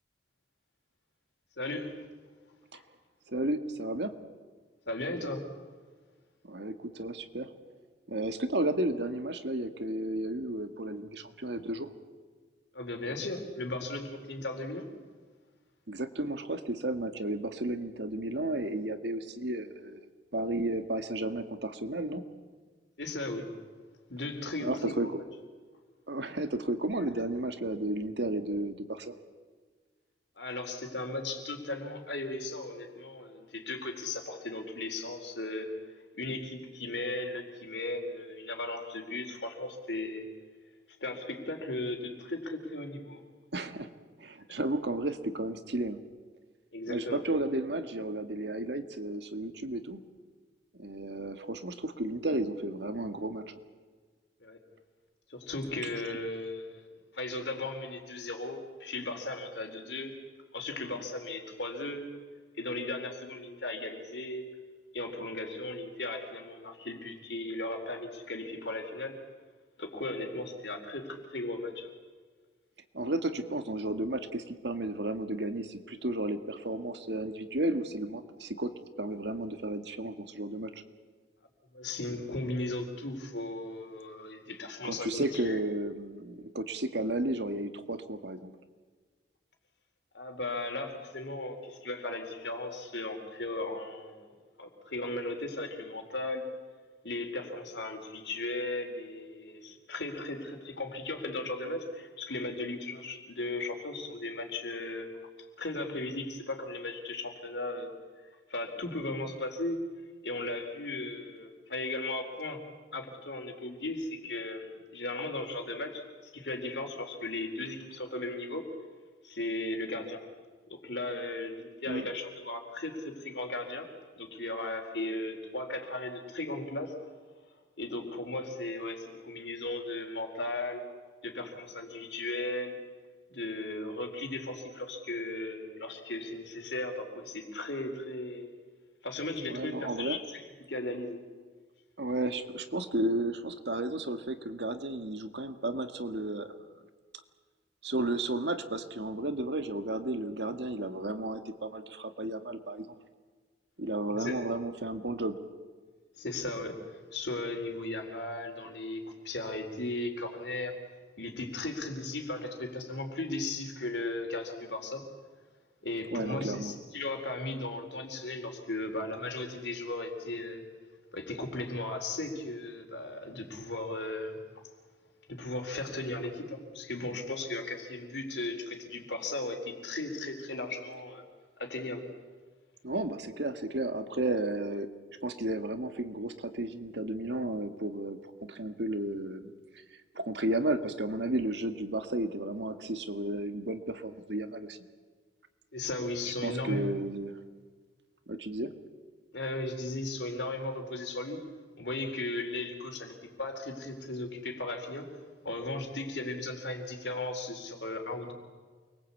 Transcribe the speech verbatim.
Salut, Salut, ça va bien? ça va bien et toi? Ouais, écoute, ça va super. Euh, est-ce que tu as regardé le dernier match là, il y a, que- il y a eu euh, pour la Ligue des Champions il y a deux jours? Ah bien, bien sûr, le Barcelone contre l'Inter de Milan. Exactement, je crois que c'était ça le match. Il y avait Barcelone-Inter de Milan et, et il y avait aussi euh, Paris, euh, Paris Saint-Germain contre Arsenal, non? C'est ça, oui. Deux très, Alors, t'as très trouvé gros quoi? matchs. Ouais, t'as trouvé comment le dernier match là de l'Inter et de, de Barça? Alors c'était un match totalement ahurissant, honnêtement. Euh, Des deux côtés, ça partait dans tous les sens. Euh, une équipe qui mène, l'autre qui mène, euh, une avalanche de buts. Franchement, c'était c'était un spectacle de très très très haut niveau. J'avoue qu'en vrai, c'était quand même stylé, hein. Ouais, j'ai pas Exactement. pu regarder le match, j'ai regardé les highlights euh, sur YouTube et tout. Et euh, franchement, je trouve que l'Inter, ils ont fait vraiment un gros match. Ouais. Surtout Je trouve. que, enfin, ils ont d'abord mené deux zéro, puis le Barça a monté à deux deux. Ensuite, le Barça a mené trois deux. Et dans les dernières secondes, l'Inter a égalisé. Et en prolongation, l'Inter a finalement marqué le but qui leur a permis de se qualifier pour la finale. Donc ouais, honnêtement, c'était un très très très gros match, hein. En vrai, toi, tu penses dans ce genre de match, qu'est-ce qui te permet vraiment de gagner? C'est plutôt genre les performances individuelles ou c'est le ment- c'est quoi qui te permet vraiment de faire la différence dans ce genre de match? C'est une combinaison de tout. Faut il y a des Quand performances tu sais individuelles. que quand tu sais qu'à l'aller, genre il y a eu trois trois par exemple. Ah bah là, forcément, qu'est-ce qui va faire la différence euh, en très, en, en très grande majorité, ça va être le mental, les performances individuelles, et c'est très très très très compliqué en fait dans le genre de match, parce que les matchs de Ligue de Ch- de Champions sont des matchs euh, très imprévisibles, c'est pas comme les matchs de championnat, euh, enfin tout peut vraiment se passer, et on l'a vu, euh, enfin il y a également un point important à ne pas oublier, c'est que euh, généralement dans ce genre de match, ce qui fait la différence lorsque les deux équipes sont au même niveau, c'est le gardien. Donc là, euh, l'Inter a eu Ouais. la chance d'avoir un très très très grand gardien. Donc il aura fait euh, trois quatre arrêts de très grande classe. Et donc pour moi, c'est ouais, c'est une combinaison de mental, de performance individuelle, de repli défensif lorsque, lorsque c'est nécessaire. Donc ouais, c'est très très... Enfin ce match, je l'ai Ouais, trouvé en, en vrai, personnellement très compliqué à analyser. ouais, je, je pense que je pense que tu as raison sur le fait que le gardien il joue quand même pas mal sur le sur le sur le match parce qu'en vrai de vrai, j'ai regardé le gardien, il a vraiment arrêté pas mal de frappes à Yamal par exemple. Il a vraiment Exact. vraiment fait un bon job. C'est ça, ouais. Soit niveau Yamal, dans les coups de pied arrêtés, corner. Il était très très décisif. Enfin, je l'ai trouvé personnellement plus décisif que le gardien du Barça. Et Ouais, pour non, moi, c'est clairement. ce qui leur a permis dans le temps additionnel, lorsque bah, la majorité des joueurs étaient, euh, bah, étaient complètement à sec, euh, bah, de pouvoir, euh, de pouvoir faire tenir l'équipe, hein. Parce que bon, je pense qu'un quatrième but euh, du côté du Barça aurait été très très très largement euh, atteignable. Non, bah c'est clair, c'est clair. Après, euh, je pense qu'ils avaient vraiment fait une grosse stratégie Inter de Milan euh, pour, euh, pour contrer un peu le, pour contrer Yamal, parce qu'à mon avis, le jeu du Barça il était vraiment axé sur euh, une bonne performance de Yamal aussi. Et ça, oui, ils se Je sont pense que, énormément. euh, ouais, tu disais? Euh, je disais, ils se sont énormément reposés sur lui. On voyait que l'aile gauche, elle n'était pas très, très, très occupée par Rafinha. En revanche, dès qu'il y avait besoin de faire une différence sur euh, un ou deux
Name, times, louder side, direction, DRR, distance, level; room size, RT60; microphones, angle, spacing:
voice 1, 1.6-2.0 2.7-2.8 4.9-5.4 12.7-14.9 23.0-23.5 24.1-25.2 30.4-35.7 36.2-40.2 41.0-43.2 44.5-44.6 46.7-47.2 54.4-54.6 55.3-60.1 60.5-62.1 62.5-64.4 64.9-69.1 69.8-71.9 81.7-85.6 90.1-94.3 94.6-96.4 97.0-105.1 105.6-107.9 108.5-109.8 110.2-112.6 112.9-118.7 119.2-120.2 120.7-123.9 124.2-126.9 127.8-130.8 131.2-132.7 133.3-138.5 139.0-140.4 140.7-141.2 154.1-154.4 156.2-160.8 161.2-165.0 165.8-170.6 171.1-174.6 175.3-181.2 181.6-182.1 195.7-197.0 199.3-201.4 201.8-205.1 205.4-208.3, left 2 dB, 75° left, 4 dB, 4.3 m, -36 dB
voice 2, 3.3-4.1 6.5-7.5 8.1-11.9 15.9-22.2 24.6-25.1 26.1-29.1 43.5-43.9 44.2-46.0 46.9-50.0 50.8-53.4 72.9-78.7 79.0-80.7 84.8-88.5 121.9-122.1 139.5-140.2 142.0-146.5 147.8-152.9 153.8-155.4 166.1-166.7 182.8-184.9 185.2-188.2 188.5-189.5 190.2-194.8 196.4-197.4 198.3-198.7, right 1 dB, 70° right, 8 dB, 1.9 m, -33 dB
28.5 x 22.5 x 8.6 m, 1.5 s
head